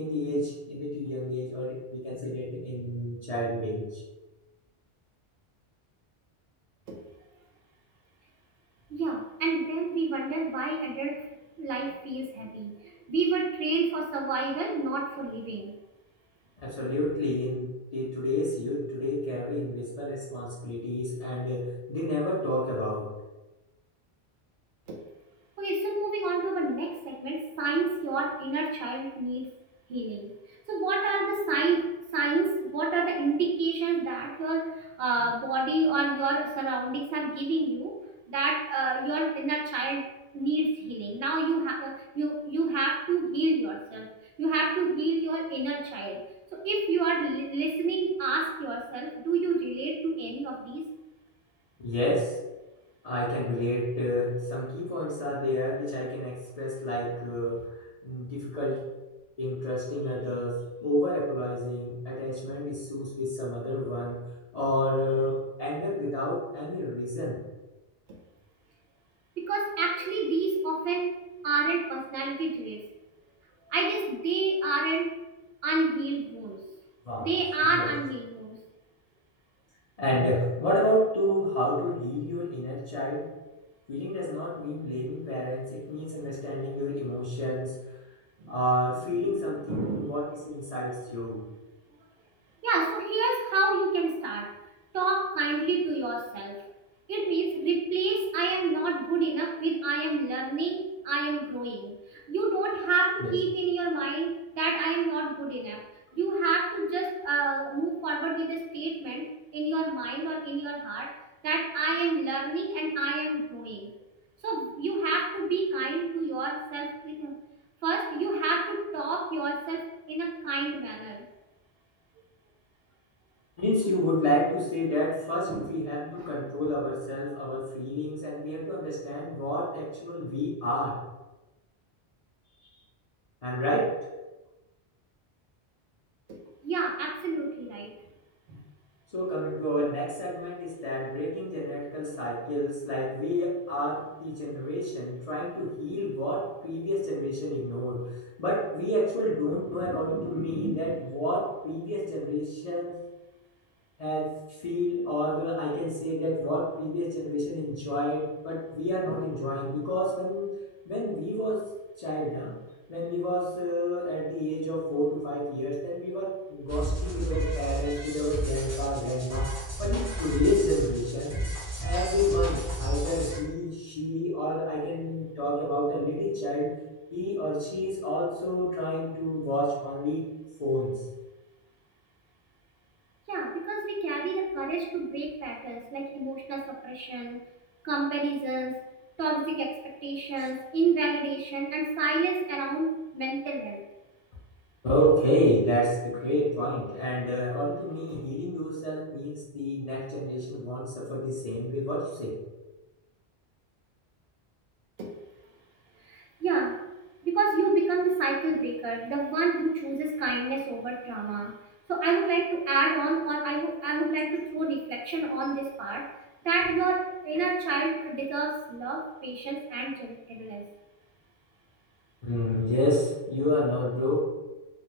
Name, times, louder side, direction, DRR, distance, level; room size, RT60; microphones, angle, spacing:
voice 1, 0.0-4.0 16.6-23.1 51.8-52.4 53.0-58.8 59.4-64.2 64.5-67.4 77.1-77.3 77.7-77.9 80.0-83.3 83.9-87.7 88.5-91.5 103.2-103.3 123.6-131.0 133.4-133.9 139.1-153.0 154.0-160.5 160.9-161.7 162.0-162.5 162.9-171.3 171.8-176.7 177.1-180.3 180.6-181.0 194.8-202.4 222.2-224.2, left 1 dB, 45° left, -7 dB, 0.5 m, -29 dB
voice 2, 8.9-11.2 11.6-15.7 24.9-25.0 25.6-29.5 29.9-30.3 30.7-38.0 38.3-40.0 40.3-44.1 44.4-46.2 46.5-50.8 69.4-71.2 71.4-72.8 73.6-75.1 75.6-76.6 77.2-78.6 88.4-88.5 89.2-90.1 92.6-94.5 94.9-96.6 97.1-105.8 106.1-111.1 111.4-113.9 114.4-117.4 117.8-121.2 125.5-125.7 126.2-126.3 136.6-137.9 138.5-138.6 149.5-151.0 159.1-159.2 183.3-187.4 187.8-188.8 189.2-189.7 190.0-193.8 205.0-205.1 206.1-206.7 207.2-211.5 211.9-216.1 216.4-220.6, right 3 dB, 70° right, 0 dB, 0.8 m, -29 dB
sound 1, 166.7-173.4, right 1 dB, 20° right, 0.5 m, -32 dB
2.3 x 2.1 x 2.9 m, 1.0 s
omnidirectional pair, 1.1 m